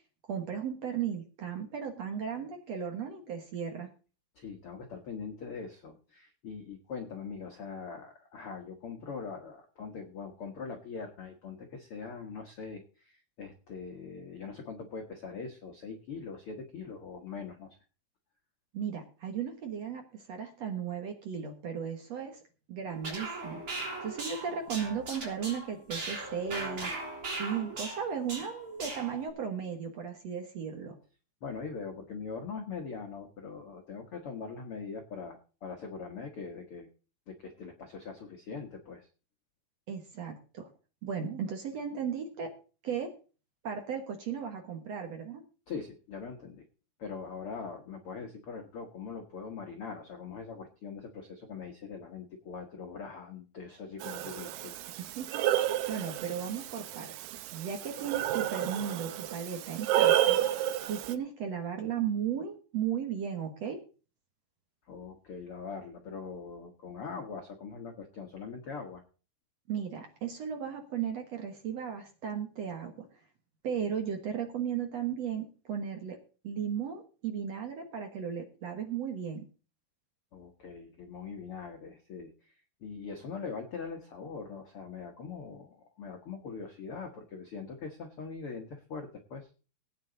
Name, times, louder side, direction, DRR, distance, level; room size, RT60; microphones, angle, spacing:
voice 1, 0.3-3.9 18.7-22.4 22.7-23.6 24.0-26.9 27.3-31.0 39.9-40.7 41.0-42.5 42.8-43.1 43.6-45.4 55.0-57.1 57.5-60.4 60.9-63.8 69.7-73.1 73.6-76.2 76.4-79.5, right 7 dB, 55° right, 4 dB, 2.0 m, -36 dB
voice 2, 4.3-17.8 31.4-36.9 37.3-39.1 45.7-46.6 47.0-55.0 64.9-69.0 80.3-82.5 82.8-89.5, left 5 dB, 70° left, 4 dB, 1.3 m, -42 dB
sound 1, 22.9-29.3, right 2 dB, 35° right, 4.1 m, -39 dB
Breathing, 54.0-61.1, right 12 dB, 85° right, 2.8 m, -31 dB
18.0 x 9.2 x 3.9 m, 0.36 s
omnidirectional pair, 4.6 m